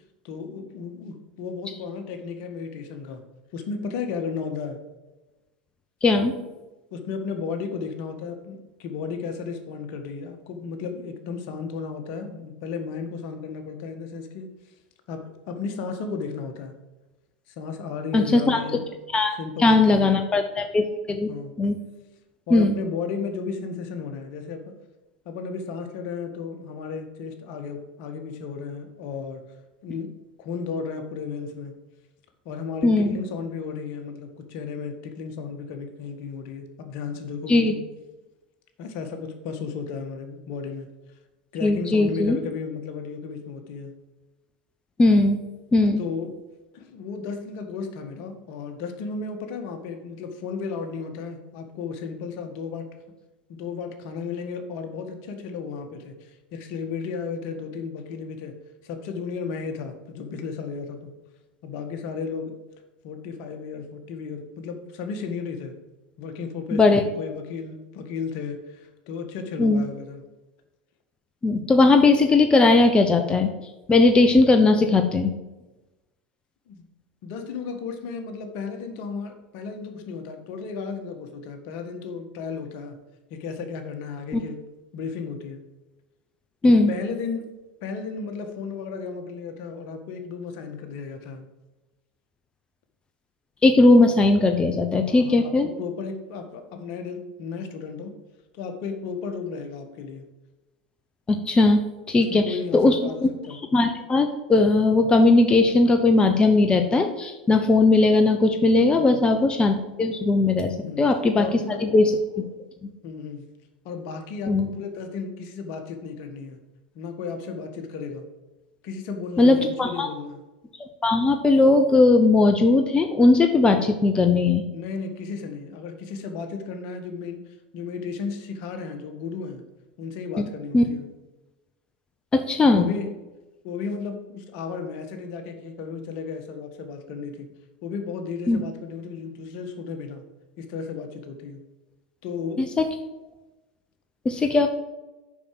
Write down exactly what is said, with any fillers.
तो वो बहुत पुराना टेक्निक है मेडिटेशन का। उसमें पता है क्या करना होता है? क्या? उसमें अपने बॉडी को देखना होता है कि बॉडी कैसा रिस्पॉन्ड कर रही है। आपको मतलब एकदम शांत होना होता है, पहले माइंड को शांत करना पड़ता है इन द सेंस कि आप अपनी सांसों को देखना होता है, सांस आ रही है अच्छा, जा रही सांसों है। पे ध्यान सिंपल ध्यान सा। लगाना पड़ता है बेसिकली। हाँ। हम्म। और अपने हम्म। बॉडी में जो भी सेंसेशन हो रहे हैं, जैसे अपन अपन अभी सांस ले रहे हैं तो हमारे चेस्ट आगे आगे पीछे हो रहे हैं, और न, खून दौड़ रहा है पूरे वेन्स में, और हमारी टिकलिंग हम्म। साउंड भी हो रही है, मतलब कुछ चेहरे में टिकलिंग साउंड भी कभी कहीं कहीं हो रही है। आप ध्यान से जी देखोगे तो ऐसा ऐसा कुछ महसूस होता है हमारे बॉडी में। जी क्रैकिंग जी साउंड भी जी। कभी कभी मतलब हड्डियों के बीच में होती है। हम्म। तो हम्म। वो दस दिन का कोर्स था मेरा, और दस दिनों में वो पता है वहाँ पे मतलब फ़ोन भी अलाउड नहीं होता है आपको। सिंपल सा दो बार दो बार खाना मिलेंगे, और बहुत अच्छे अच्छे लोग वहाँ पे थे। एक सेलिब्रिटी आए हुए थे, दो तीन वकील भी थे। सबसे जूनियर मैं ही था जो पिछले साल गया था। तो और बाकी सारे लोग forty five year forty year मतलब सभी सीनियर ही थे, वर्किंग बड़े। प्रोफेशनल, कोई वकील वकील थे। तो अच्छे अच्छे लोग आए हम्म। हुए थे। हम्म। तो वहां बेसिकली कराया क्या जाता है? मेडिटेशन करना सिखाते हैं? दस दिनों का कोर्स में मतलब पहले दिन तो हमारा पहला दिन तो कुछ नहीं होता है, टोटल ग्यारह दिन का कोर्स होता है। पहला दिन तो ट्रायल होता है कि कैसा क्या करना है, आगे की ब्रीफिंग होती है। तो हम्म। पहले दिन पहले दिन मतलब फ़ोन वगैरह जमा कर लिया था, और आपको एक रूम असाइन कर दिया गया था। एक रूम असाइन कर दिया जाता है, हाँ, ठीक है आपको फिर? प्रॉपर एक आप आप नए नए स्टूडेंट हो, तो आपको एक प्रॉपर रूम रहेगा आपके लिए। अच्छा, ठीक है। उसमें कोई नहीं आ तो उस सकता आ जा सकता। हमारे पास अ, वो कम्युनिकेशन का कोई माध्यम नहीं रहता है, ना फोन मिलेगा ना कुछ मिलेगा, बस आप वो शांति से उस रूम में रह सकते हो, आपकी और बाकी आपको सारी बेसिक। हम्म हम्म, और बाकी आपको पूरे दस दिन किसी से बातचीत नहीं करनी है, ना कोई आपसे बातचीत करेगा, किसी से बोलना मतलब नहीं है, जो कुछ भी नहीं वहाँ बोलना है। जो वहाँ पे लोग अ, मौजूद हैं उनसे भी बातचीत नहीं करनी है? नहीं नहीं, किसी से नहीं। अगर किसी से बातचीत करना है, जो मे जो मेडिटेशन सिखा रहे हैं, जो गुरु हैं, उनसे ही बात करनी हम्म। होती है। अच्छा। वो भी वो भी मतलब उस आवर में ऐसे नहीं जाके कि कभी भी चले गए सर आपसे बात करनी थी। वो भी बहुत धीरे से हम्म। बात करनी होती है, दूसरे से सुने बिना। इस तरह से बातचीत होती है। तो ऐसा क्यों? इससे क्या?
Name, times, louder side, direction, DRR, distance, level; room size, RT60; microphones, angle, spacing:
voice 1, 0.2-3.2 3.5-4.8 6.9-14.5 15.1-16.7 17.5-18.9 19.4-20.1 21.3-21.5 22.5-24.6 25.2-29.4 29.8-30.1 30.4-31.7 32.4-37.8 38.8-40.9 41.5-43.9 46.0-46.3 46.7-52.9 53.5-58.5 58.8-61.1 61.6-62.6 63.0-65.8 66.2-70.2 76.7-76.8 77.2-83.0 83.3-84.6 84.9-85.6 86.6-87.5 87.8-91.5 95.1-98.1 98.5-100.3 102.1-103.6 109.0-109.2 110.8-111.0 111.4-111.8 113.0-113.4 113.8-116.6 116.9-118.3 118.8-120.4 124.7-127.4 127.7-129.6 130.0-131.1 132.7-133.1 133.6-137.5 137.8-140.2 140.6-141.6 142.2-142.6, left 5 dB, 55° left, 6 dB, 1.6 m, -34 dB
voice 2, 6.0-6.3 18.1-18.6 19.1-21.3 21.6-21.8 22.5-22.8 32.8-33.2 37.5-37.7 41.6-42.4 45.0-45.4 45.7-46.0 66.7-67.0 69.6-69.8 71.4-73.5 73.9-75.3 84.3-84.4 86.6-86.9 93.6-95.7 101.3-103.3 103.7-111.5 111.8-112.1 112.4-112.5 112.8-112.9 114.5-114.7 119.4-120.1 121.0-124.6 130.4-130.5 130.7-130.8 132.3-132.9 138.5-138.6 142.6-142.9 144.2-144.7, left 3 dB, 20° left, 6 dB, 0.8 m, -19 dB
6.9 x 5.9 x 7.5 m, 1.1 s
hypercardioid pair, 90°, 5 cm